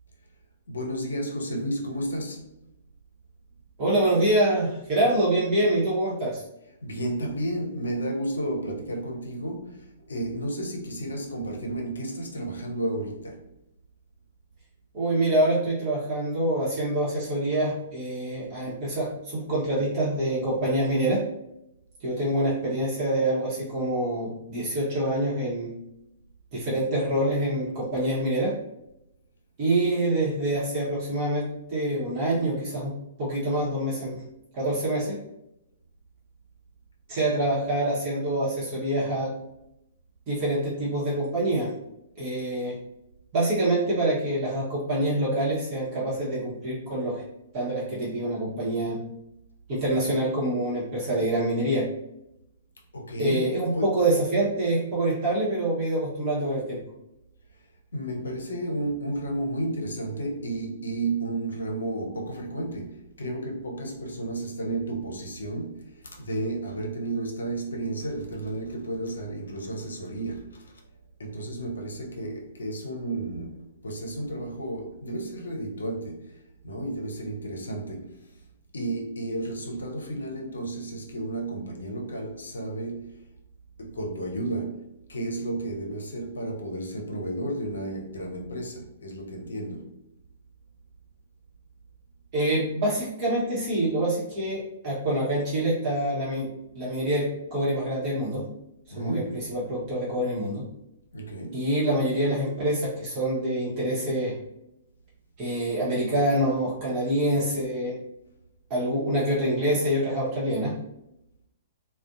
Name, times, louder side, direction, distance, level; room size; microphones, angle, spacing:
voice 1, 0.7-2.5 6.8-13.5 52.9-54.0 57.6-57.7 57.9-70.8 71.2-78.4 78.7-83.3 83.8-90.0 98.9-99.5 101.1-101.6, right 1 dB, 75° left, 0.6 m, -32 dB
voice 2, 3.8-6.4 14.9-21.2 22.0-25.7 26.5-28.5 29.6-32.9 33.2-34.2 34.5-35.2 37.1-39.3 40.3-41.7 42.2-42.8 43.3-47.2 47.5-49.0 49.7-51.9 53.2-56.8 92.3-96.5 96.7-98.4 98.9-100.6 101.5-104.3 105.4-107.9 108.7-110.7, right 1 dB, 40° right, 0.8 m, -26 dB
2.5 x 2.0 x 2.4 m
figure-of-eight pair, 115°, 0 cm